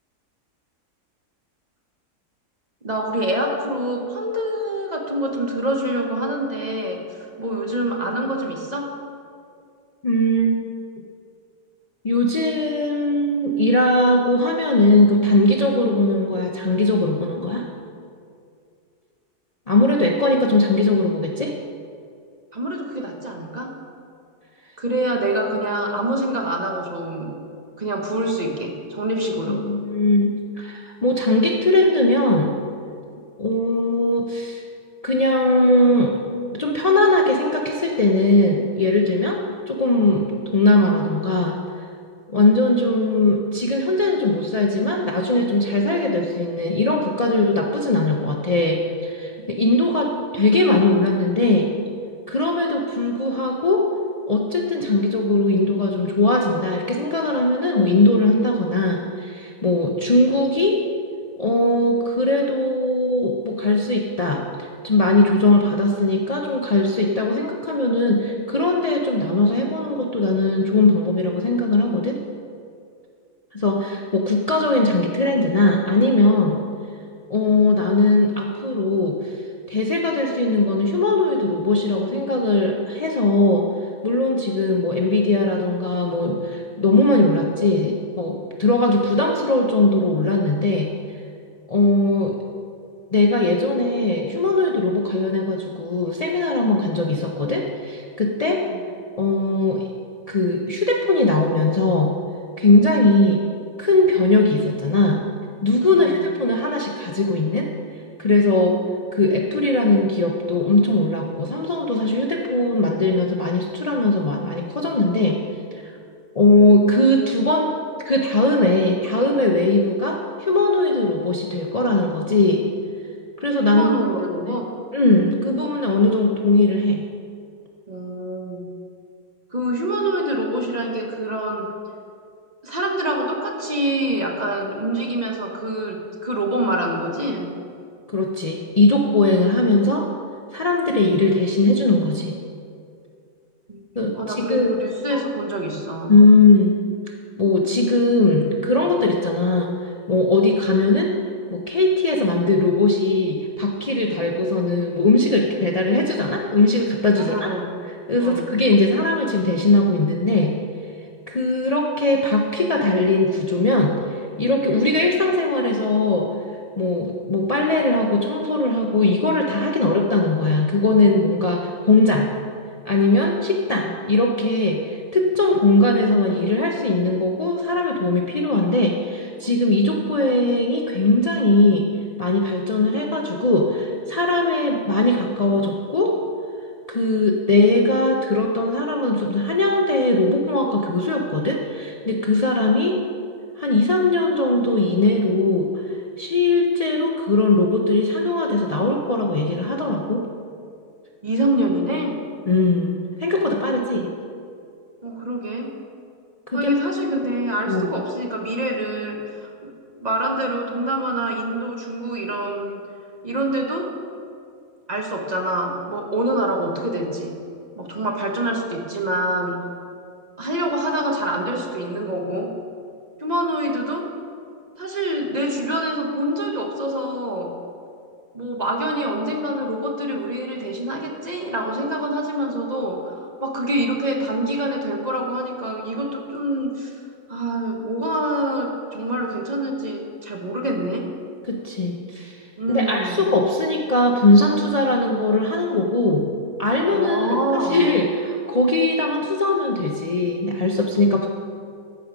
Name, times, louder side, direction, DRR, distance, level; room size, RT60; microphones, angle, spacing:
voice 1, 2.8-8.9 22.5-23.8 24.8-27.4 27.8-29.7 49.4-49.5 98.7-98.8 105.8-106.2 123.7-124.7 127.9-128.7 129.5-131.7 132.6-137.5 143.7-143.8 144.1-146.1 157.2-157.7 158.2-158.5 201.2-202.2 203.4-203.9 205.0-205.8 206.5-209.7 210.0-212.8 213.2-213.9 214.9-217.4 217.8-219.7 220.4-222.5 223.2-224.1 224.8-227.6 228.3-237.0 237.3-241.1 242.6-243.2 246.9-247.8, right 1 dB, 30° right, 1 dB, 0.9 m, -25 dB
voice 2, 10.0-10.6 12.0-17.7 19.7-21.5 29.5-32.5 33.4-34.6 35.0-36.2 36.5-39.4 39.7-41.5 42.3-51.7 52.3-53.9 54.3-60.8 61.4-72.2 73.5-76.6 77.3-79.3 79.7-83.7 84.0-90.9 91.7-92.4 93.1-98.6 99.2-99.9 100.3-102.1 102.6-103.4 103.8-105.2 105.6-107.7 108.2-108.8 109.1-115.4 116.3-117.7 118.0-122.7 123.4-123.9 124.5-124.6 124.9-127.0 138.1-140.1 140.5-142.3 144.0-144.7 146.1-146.8 147.4-149.7 150.1-151.1 151.5-157.5 157.8-160.5 161.3-166.3 166.8-172.3 172.9-181.9 182.2-186.1 186.9-193.0 193.6-200.2 202.5-204.1 206.5-206.7 207.7-208.0 241.5-246.3 246.6-251.3, left 2 dB, 85° left, 0 dB, 0.3 m, -19 dB
13.5 x 5.1 x 6.0 m, 2.4 s
omnidirectional pair, 1.7 m